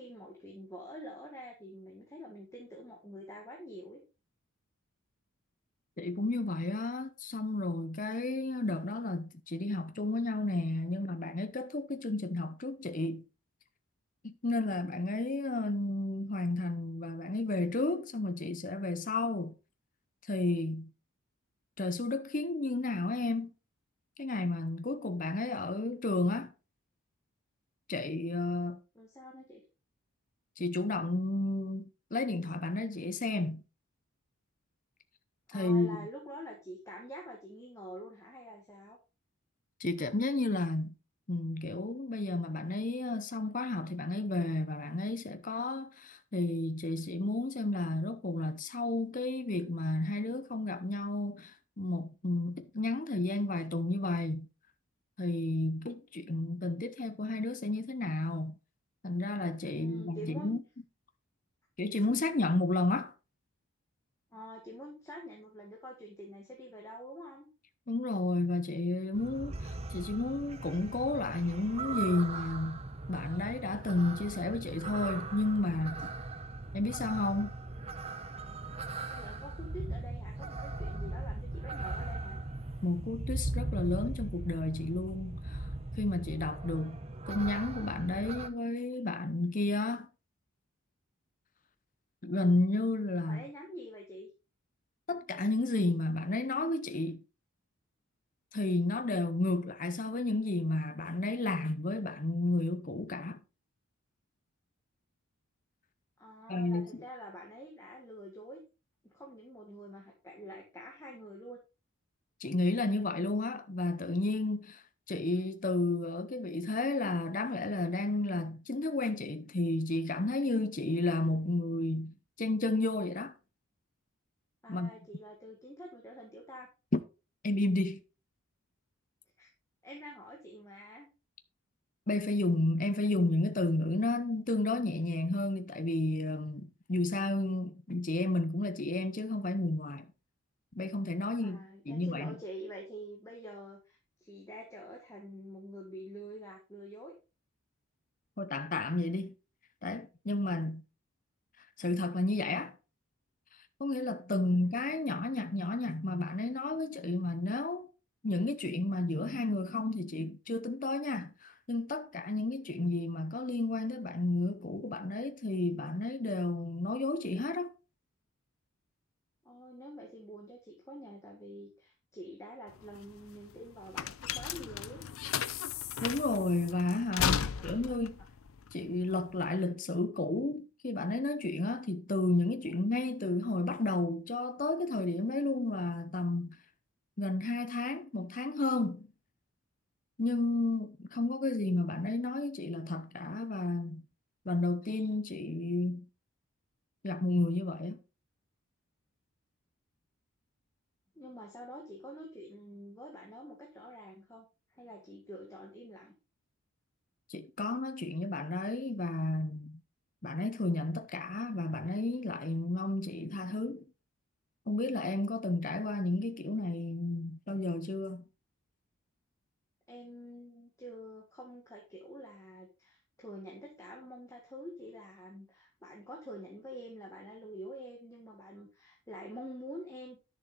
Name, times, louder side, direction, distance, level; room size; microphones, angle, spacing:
voice 1, 0.0-4.0 29.0-29.6 35.5-39.0 59.7-60.6 64.3-67.5 79.1-82.4 93.3-94.3 106.2-108.6 109.0-111.6 124.6-126.7 129.4-129.5 129.8-131.1 141.4-147.1 154.4-154.8 162.6-163.0 169.5-175.0 177.3-178.0 201.2-206.1 219.9-230.2, equal, 15° left, 1.7 m, -47 dB
voice 2, 6.0-13.2 14.2-19.6 20.3-20.9 21.8-23.5 24.2-26.5 27.9-28.8 30.6-33.6 35.5-36.1 39.8-40.9 41.3-54.5 55.2-58.6 59.0-60.6 61.8-63.1 67.9-72.8 73.1-76.1 76.7-77.5 82.8-85.7 86.0-87.0 87.3-90.1 92.2-93.4 95.1-97.2 98.5-103.4 106.5-107.0 112.4-123.3 124.7-124.9 126.9-127.0 127.4-128.0 132.1-140.1 140.7-142.4 148.4-149.3 149.8-150.8 151.8-152.7 153.8-157.9 158.2-167.7 176.0-178.1 178.7-186.6 187.2-189.1 190.2-194.0 194.5-196.1 197.0-198.0 207.3-209.8 210.2-213.8 214.7-218.2, left 2 dB, 40° left, 0.7 m, -32 dB
sound 1, 69.1-88.5, right 2 dB, 30° right, 0.8 m, -39 dB
sound 2, 172.7-179.5, left 8 dB, 75° left, 0.5 m, -35 dB
10.5 x 6.9 x 4.2 m
head